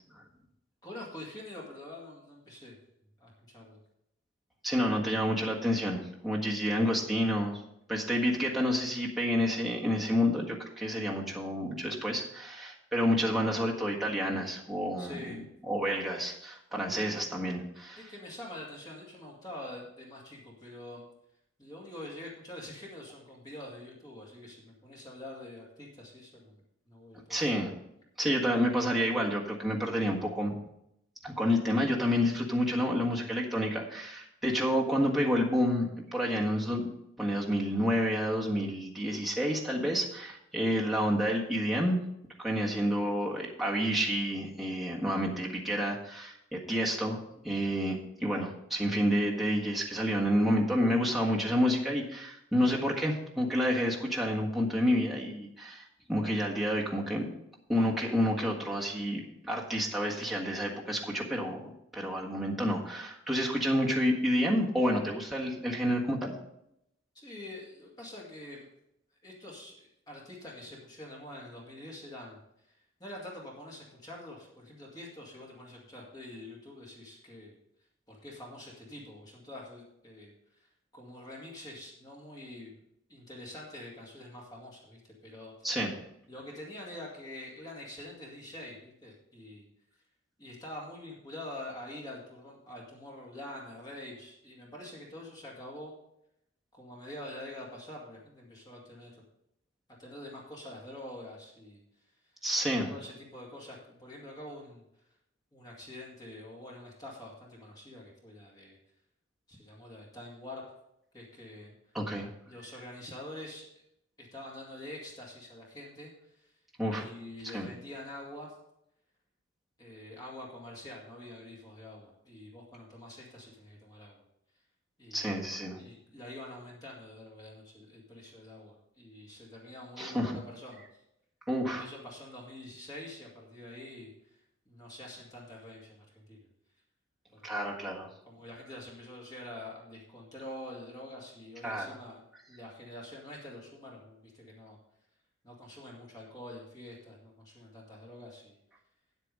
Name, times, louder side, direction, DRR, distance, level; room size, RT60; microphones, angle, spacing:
voice 1, 0.8-2.7 3.2-3.8 15.0-15.4 18.0-21.0 21.6-26.6 26.9-27.5 67.1-68.7 69.2-72.4 72.7-77.5 78.1-80.3 80.9-82.8 83.1-85.5 86.3-89.7 90.4-95.9 96.7-99.1 100.0-101.8 102.7-104.8 105.5-108.8 109.5-110.6 111.1-111.7 112.4-113.6 114.2-116.5 116.9-118.6 119.8-124.2 125.0-125.4 125.8-131.0 131.8-134.3 134.7-136.5 137.3-137.7 138.3-144.8 145.4-148.6, left 1 dB, 20° left, -3 dB, 2.2 m, -46 dB
voice 2, 4.6-7.6 7.9-15.2 15.7-18.0 27.3-27.7 28.2-30.5 31.2-36.9 37.2-42.0 42.4-57.3 57.7-66.3 85.6-85.9 102.4-102.9 111.9-112.3 116.8-117.1 117.4-117.7 125.1-125.8 130.0-130.3 131.5-131.8 137.4-138.1 141.6-141.9, equal, ahead, -4 dB, 1.6 m, -29 dB
9.0 x 8.3 x 5.4 m, 0.80 s
head